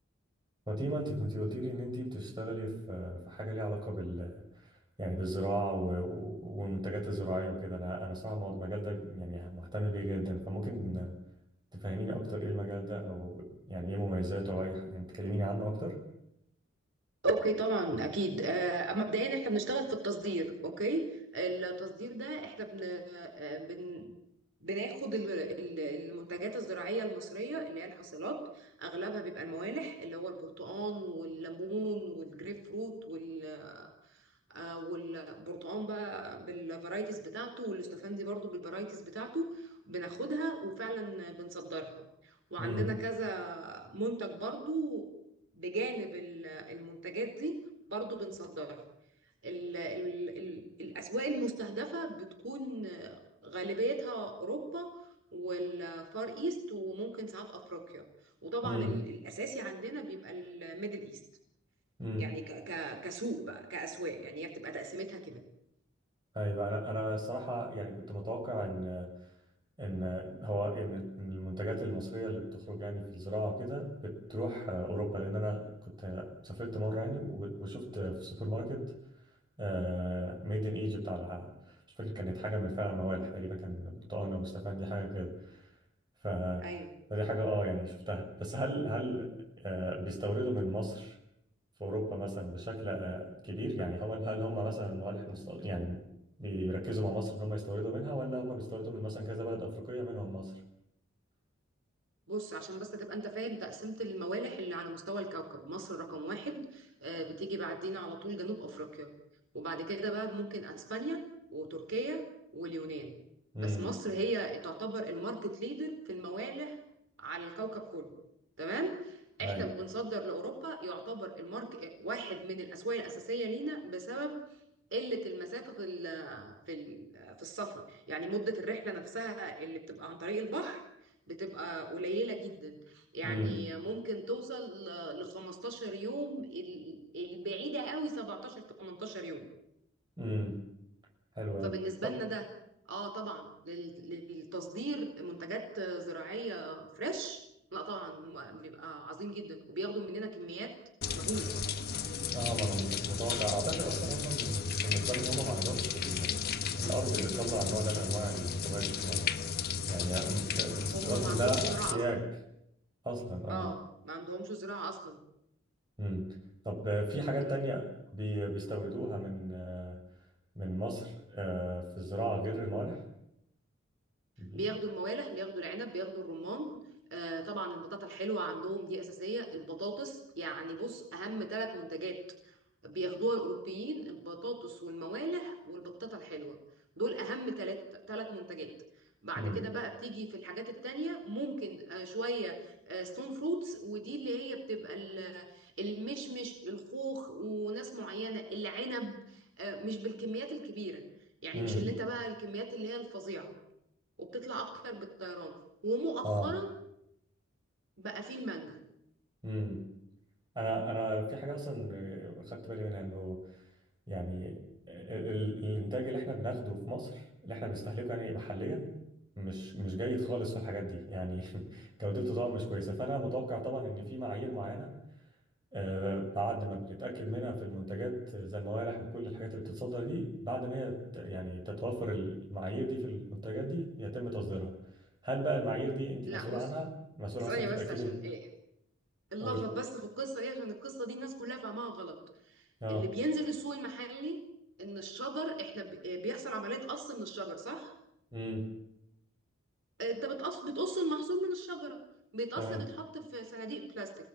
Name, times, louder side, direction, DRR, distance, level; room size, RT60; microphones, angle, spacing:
voice 1, 0.7-4.7 5.0-11.2 11.7-16.0 42.6-42.9 58.6-59.0 62.0-62.3 66.3-69.1 69.8-78.9 79.6-81.5 82.0-85.7 86.2-86.6 87.1-89.3 89.6-91.2 91.8-96.0 96.4-100.5 113.5-113.9 119.4-119.7 133.2-133.6 140.2-140.6 141.4-141.7 142.0-142.1 152.3-159.2 159.9-162.3 163.0-163.7 166.0-166.3 166.7-170.0 170.6-173.0 174.4-174.6 189.4-189.6 201.5-201.9 206.2-206.5 209.4-209.8 210.6-213.4 214.1-218.9 219.4-224.9 225.7-234.7 235.2-236.9 237.2-238.2 239.4-239.6 242.8-243.1 248.3-248.7 252.6-252.8, right 1 dB, 20° right, 1 dB, 6.9 m, -36 dB
voice 2, 17.2-24.1 24.6-45.1 45.5-47.5 47.9-48.8 49.4-54.9 55.3-58.0 58.4-61.2 62.2-65.4 86.6-86.9 102.3-109.1 109.5-111.2 111.5-112.2 112.5-113.2 113.6-116.8 117.2-118.1 118.6-124.4 124.9-130.8 131.3-139.4 141.6-142.4 142.9-147.4 147.7-150.7 151.1-151.5 160.9-162.0 163.5-163.8 164.0-165.2 174.5-176.8 177.1-182.2 182.4-182.6 182.8-186.6 187.0-188.7 189.2-201.0 201.4-203.6 204.2-205.5 205.8-206.7 208.0-208.8 236.3-236.7 237.5-238.4 239.3-242.2 242.5-242.6 242.9-244.4 244.8-247.9 250.0-252.0 252.3-254.1, right 2 dB, 70° right, 4 dB, 4.4 m, -37 dB
sound 1, 151.0-161.9, left 6 dB, 50° left, 1.1 m, -34 dB
27.5 x 19.0 x 9.0 m, 0.79 s
head